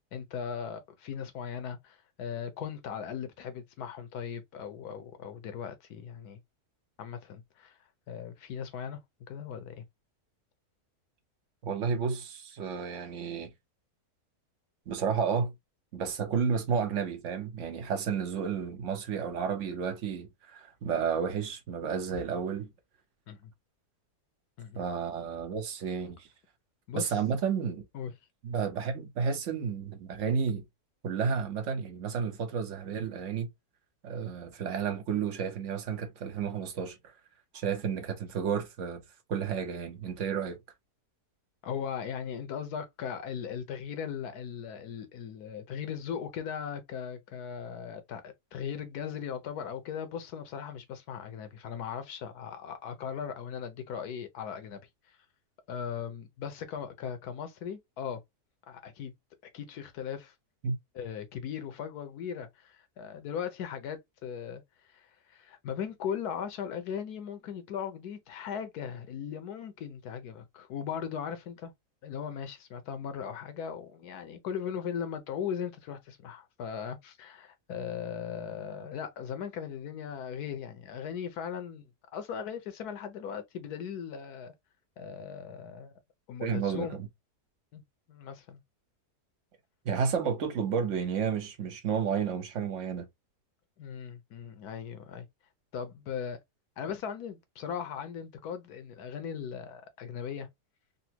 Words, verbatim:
انت في ناس معينة آه، كنت على الأقل بتحب تسمعهم طيب، أو أو أو دلوقتي يعني عامة، آه، في ناس معينة وكده ولا ايه؟ والله بص، آه، يعني بصراحة اه بس كل اللي بسمعه أجنبي، فاهم؟ يعني حاسس إن الذوق المصري أو العربي دلوقتي بقى وحش، ما بقاش زي الأول. مهم. مهم. فبس يعني، بس بص، عامة قول. ب- بحب بحس إن الأغاني كلها عامة، يعني مثلا الفترة الذهبية للأغاني آه، في العالم كله، شايف إن هي مثلا كانت في ألفين وخمستاشر. شايف إن كانت انفجار في, في كل حاجة. يعني أنت إيه رأيك؟ هو يعني انت قصدك ال- التغيير ال- ال- ال- ال- تغيير الذوق وكده، ك ك تع- تغيير الجذري يعتبر او كده. بص انا بصراحة مش بسمع اجنبي، فانا ما اعرفش أ- أ- اقرر او ان انا اديك رأيي على الاجنبي. أم، بس ك ك كمصري اه اكيد اكيد في اختلاف آه، كبير وفجوة كبيرة. آه، دلوقتي حاجات آه، ما بين كل عشر أغاني ممكن يطلعوا جديد حاجة اللي ممكن تعجبك، وبرضه عارف انت اللي هو ماشي سمعتها مرة أو حاجة، ويعني كل فين وفين لما تعوز انت تروح تسمعها. ف آه لا، زمان كانت الدنيا غير، يعني أغاني فعلا، أصلا أغاني بتتسمع لحد دلوقتي بدليل آه آه أم فاهم قصدك كلثوم أه. مثلا. يعني حسب ما بتطلب برضو، يعني هي مش مش نوع معين أو مش حاجة معينة. امم أمم، ايوه ايوه. طب آه، انا بس عندي بصراحة عندي انتقاد ان الاغاني الاجنبية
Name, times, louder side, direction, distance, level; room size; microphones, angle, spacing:
voice 1, 0.1-6.4 7.0-7.8 8.1-9.0 9.3-9.8 23.3-23.5 24.6-24.8 26.9-27.2 27.9-28.1 41.6-54.8 55.1-55.2 55.7-58.2 58.7-59.1 59.5-60.3 60.9-71.7 72.0-84.5 85.0-85.9 86.3-87.0 87.7-87.8 88.1-88.6 93.8-95.3 95.7-96.4 96.8-100.5, left 7 dB, 80° left, 1.3 m, -38 dB
voice 2, 11.6-13.5 14.9-15.5 15.9-22.7 24.7-26.3 26.9-27.8 28.4-30.6 31.0-33.5 34.0-37.0 37.5-39.0 39.3-40.6 60.6-60.7 86.4-87.1 89.8-93.1, right 6 dB, 55° right, 1.0 m, -31 dB
4.0 x 2.1 x 2.7 m
omnidirectional pair, 1.7 m